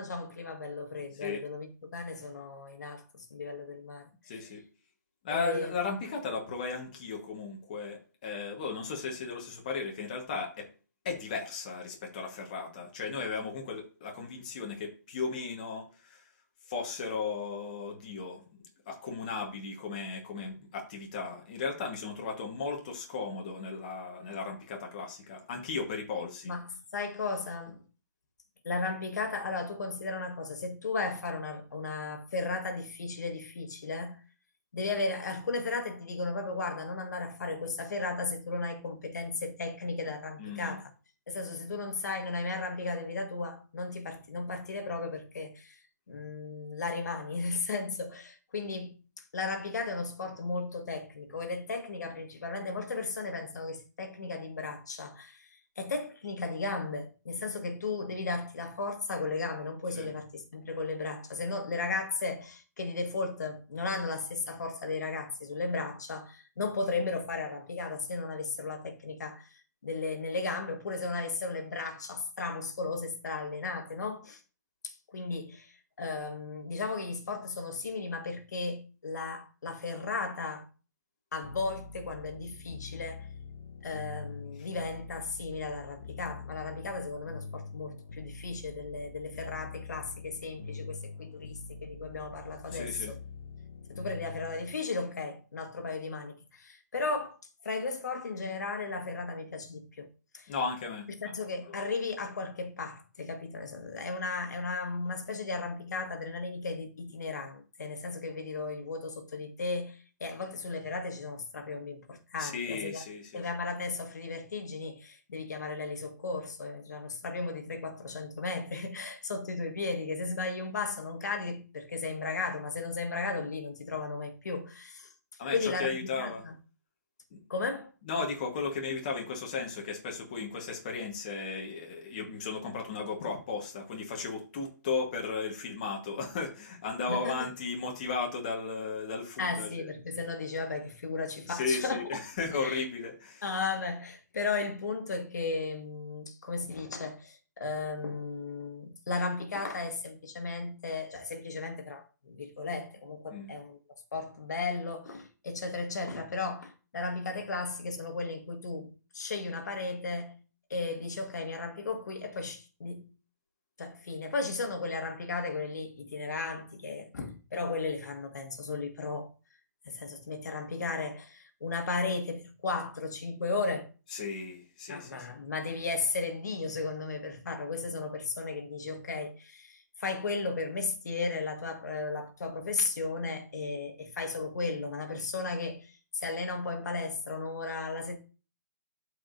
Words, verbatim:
c'è un clima bello freddo, sì. Le Dolomiti Lucane sono in alto sul livello del mare. Sì, sì. Eh, l'arrampicata la provai anch'io comunque, eh, boh, non so se siete dello stesso parere, che in realtà è, è diversa rispetto alla ferrata, cioè noi avevamo comunque la convinzione che più o meno fossero, Dio, accomunabili come, come attività. In realtà mi sono trovato molto scomodo nella, nell'arrampicata classica, anch'io per i polsi. Ma sai cosa? L'arrampicata, allora tu considera una cosa, se tu vai a fare una, una ferrata difficile difficile, devi avere, alcune ferrate ti dicono proprio guarda non andare a fare questa ferrata se tu non hai competenze tecniche d'arrampicata, mm. nel senso se tu non sai, non hai mai arrampicato in vita tua, non, ti parti, non partire proprio perché mh, la rimani, nel senso, quindi l'arrampicata è uno sport molto tecnico ed è tecnica principalmente, molte persone pensano che sia tecnica di braccia, è tecnica di gambe, nel senso che tu devi darti la forza con le gambe, non puoi sollevarti sempre con le braccia, se no le ragazze che di default non hanno la stessa forza dei ragazzi sulle braccia non potrebbero fare arrampicata se non avessero la tecnica delle, nelle gambe, oppure se non avessero le braccia stramuscolose, straallenate, no? Quindi ehm, diciamo che gli sport sono simili, ma perché la, la ferrata a volte quando è difficile ehm, diventa simile all'arrampicata, ma l'arrampicata secondo me è uno sport molto più difficile delle, delle ferrate classiche semplici, queste qui turistiche di cui abbiamo parlato adesso. Sì, sì. Se tu prendi la ferrata difficile, ok, un altro paio di maniche, però fra i due sport in generale la ferrata mi piace di più. No, anche a me. Nel senso che arrivi a qualche parte, capito? È una, è una, una specie di arrampicata adrenalinica itinerante, nel senso che vedi il vuoto sotto di te, e a volte sulle ferrate ci sono strapiombi importanti. Sì, se sì, sì. a Maratè soffri di vertigini, devi chiamare l'elisoccorso, c'è uno strapiombo di trecento quattrocento metri sotto i tuoi piedi, che se sbagli un passo non cadi perché sei imbragato, ma se non sei imbragato lì non ti trovano mai più. A me ciò che aiutava... Come? No, dico, quello che mi aiutava in questo senso è che spesso poi in queste esperienze io mi sono comprato una GoPro apposta, quindi facevo tutto per il filmato, andavo avanti motivato dal, dal footage. Eh sì, perché sennò dici vabbè che figura ci faccio. Sì, sì, orribile. Ah, vabbè. Però il punto è che, come si dice, um, l'arrampicata è semplicemente, cioè semplicemente tra virgolette, comunque mm. è uno sport bello, eccetera, eccetera, però... Le arrampicate classiche sono quelle in cui tu scegli una parete e dici ok mi arrampico qui e poi scendi, cioè fine. Poi ci sono quelle arrampicate, quelle lì itineranti, che però quelle le fanno penso solo i pro, nel senso ti metti a arrampicare una parete per quattro cinque ore, sì, sì, ah, sì, ma, sì. ma devi essere Dio secondo me per farlo. Queste sono persone che dici ok fai quello per mestiere, la tua, la tua professione e, e fai solo quello, ma una persona che si allena un po' in palestra un'ora alla settimana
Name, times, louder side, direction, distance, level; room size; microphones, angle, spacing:
voice 1, 0.0-4.5 5.3-5.7 26.4-27.8 28.6-34.2 34.7-40.9 41.3-45.8 46.1-49.0 49.3-55.5 55.8-74.4 74.8-80.7 81.3-83.3 83.8-93.2 93.9-97.4 97.6-100.1 100.3-100.5 101.2-113.0 113.3-125.1 125.5-126.5 127.5-127.9 137.1-137.5 139.4-142.0 142.6-142.8 143.4-153.8 154.1-160.4 160.7-163.0 163.8-169.3 169.8-173.9 174.9-188.2, left 3 dB, 65° left, 1.6 m, -35 dB
voice 2, 4.3-4.6 5.2-10.7 11.0-16.2 16.7-18.4 18.9-26.5 40.4-40.8 59.9-60.1 92.7-93.1 100.5-101.4 112.4-113.4 125.4-126.4 127.3-127.4 128.1-139.9 141.5-143.4 153.3-153.5 174.1-175.3, left 4 dB, 25° left, 1.2 m, -35 dB
sound 1, 81.4-94.8, left 4 dB, 40° left, 0.8 m, -44 dB
13.0 x 4.8 x 2.6 m
hypercardioid pair, 180°, 10 cm